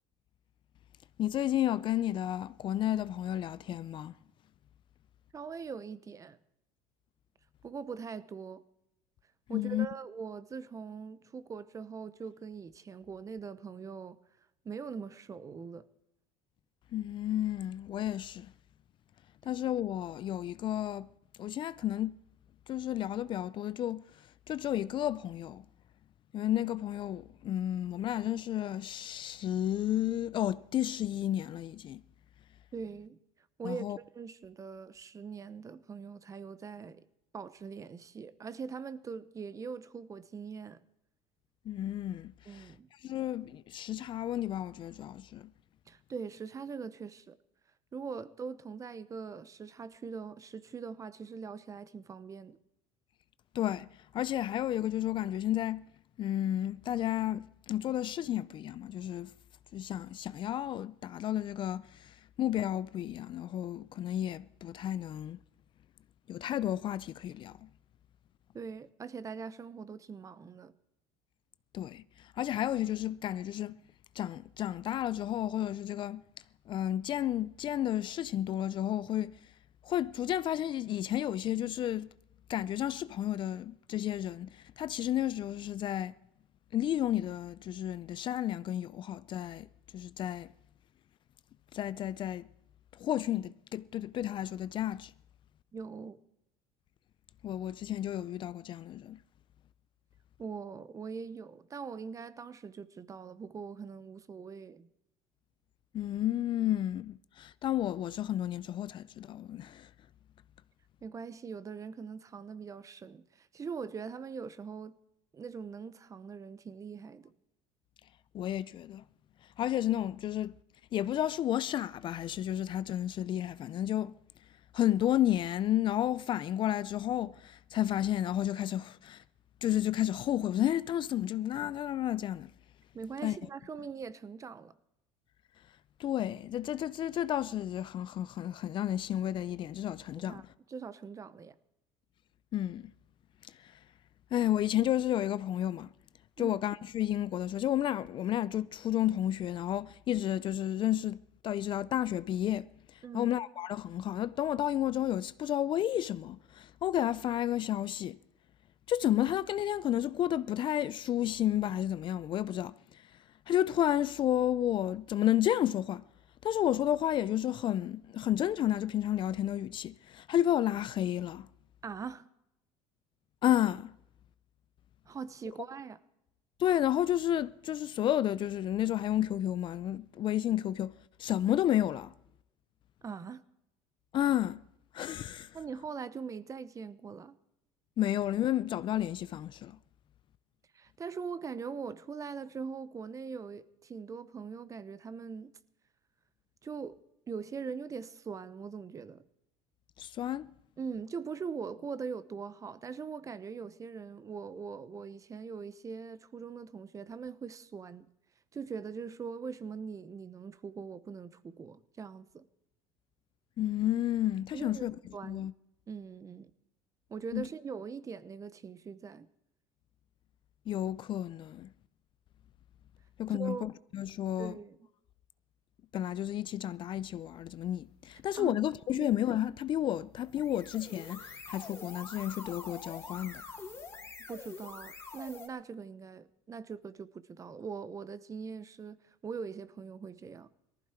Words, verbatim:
你最近有跟你的国内的朋友聊天吗？稍微有一点，不过不太多。我觉得嗯，我自从出国之后，就跟以前国内的朋友没有那么熟了。嗯，我也是，但是我有一个，我现在可能就是聊的比较多的就就只有一个朋友，因为那个朋友，嗯，我们俩认识十，哦，第十一年了已经。对，我也是然后认识的十年的朋友才有在保持联系，而且他们都也也有出国经验。嗯，嗯，就是时差问题吧，我觉得主要是。对，时差这个确实，如果都同在一个时差区的时区的话，其实聊起来挺方便的。对，而且还有一个就是我感觉现在，嗯，大家嗯做的事情也不一样嘛，就是就想想要达到的这个目标不一样，然后可能也不太能有太多话题可以聊。对，而且大家生活都挺忙的。对，而且还有一些就是感觉就是长长大了之后，或者是这个嗯见见的事情多了之后，会会逐渐发现以以前有一些就是感觉上是朋友的这些人，他其实那个时候是在利用你的就是你的善良跟友好在就是在在在在获取你的对对对他来说的价值。有我我之前就有遇到过这样的人。我我也有，但我应该当时就知道了，不过我可能无所谓。嗯，但我我是很多年之后才知道的。没关系。有的人可能藏的比较深，其实我觉得他们有时候那种能藏的人挺厉害的。我也觉得，而且是那种就是也不知道是我傻吧，还是就是他真是厉害，反正就很多年，然后反应过来之后才发现，然后就开始就是就开始后悔，我说哎，当时怎么就那那那那这样的？但没关系，那说明你也成长了。对，这这这这这倒是很很很很让人欣慰的一点，至少成长了。啊，至少成长了呀。嗯，哎，我以前就是有一个朋友嘛，就我嗯刚去英国的时候，就我们俩我们俩就初中同学，然后一直就是认识到一直到大学毕业，然后我们俩嗯，玩的很好。然后等我到英国之后，有一次不知道为什么，我给他发一个消息，就怎么他跟那天可能是过得不太舒心吧，还是怎么样，我也不知道。他就突然说我怎么能这样说话？但是我说的话也就是很很正常的，就平常聊天的语气，他就把我拉黑了啊，啊。好奇怪呀。对，然后就是就是所有的就是那时候还用 Q Q 嘛，微信、Q Q 什么都没有了。啊，啊，那你后来就没再见过了？没有了，因为找不到联系方式了。但是我感觉我出来了之后，国内有挺多朋友，感觉他们就有些人有点酸，我总觉得。酸。嗯，就不是我过得有多好，但是我感觉有些人，我我我以前有一些初中的同学，他们会酸，就觉得就是说，为什么你你能出国，我不能出国，这样子，嗯，他想出也可以出酸。啊。嗯嗯，我觉得是有一点那个情绪在。有可能，有可能会就觉得说对，本来就是一起长大一起玩儿的，怎么你？但是我那个同学也没有他，他比我他比我之前还出国呢，之前去德国交换的。不知道，那那这个应该，那这个就不知道了。我我的经验是，我有一些朋友会这样。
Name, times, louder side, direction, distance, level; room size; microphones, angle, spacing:
voice 1, 1.2-4.1 9.5-9.9 16.9-18.5 19.5-21.1 21.4-22.2 22.7-24.0 24.5-25.6 26.3-32.0 33.6-34.0 41.7-42.7 43.0-45.5 53.5-53.9 54.1-55.8 56.2-59.3 59.7-65.4 66.3-67.7 71.7-72.0 72.4-73.8 74.2-76.2 76.7-79.4 79.8-82.1 82.5-86.1 86.7-89.7 89.9-90.5 91.7-92.5 93.0-95.1 97.4-99.2 105.9-109.9 118.3-119.0 119.6-120.5 120.9-124.1 124.7-129.2 129.6-132.5 133.2-133.4 136.0-140.5 142.5-142.9 143.6-143.7 144.3-145.9 146.4-151.2 151.4-152.7 153.1-158.2 158.9-163.0 163.5-166.0 166.4-171.5 173.4-173.9 176.6-182.1 184.1-184.6 184.9-185.6 188.0-189.8 200.0-200.5 213.6-215.0 215.2-215.5 217.3-217.5 220.7-221.7 223.2-224.6 225.9-233.4, left 12 dB, 45° left, 0.4 m, -31 dB
voice 2, 5.3-6.4 7.6-8.6 9.5-14.2 14.6-15.9 32.7-33.2 33.6-33.9 34.1-37.0 37.3-40.8 42.5-42.9 45.9-47.4 47.9-52.6 68.5-70.7 95.7-96.2 100.4-104.9 111.0-115.0 115.3-117.3 132.9-134.7 140.2-140.4 140.7-141.6 146.4-146.6 153.0-153.3 171.8-172.3 175.1-176.0 183.0-183.4 185.5-187.4 190.7-195.5 196.6-197.0 197.3-199.2 200.8-208.1 208.5-212.5 214.5-214.8 215.1-215.5 215.9-216.5 217.1-219.3 223.3-223.7 224.4-224.8 228.3-228.6 229.0-229.1 234.3-239.0 239.2-240.5, right 5 dB, 25° right, 0.9 m, -42 dB
sound 1, 230.2-235.5, left 4 dB, 25° left, 3.1 m, -46 dB
19.0 x 14.5 x 4.5 m
supercardioid pair, 110°, 12 cm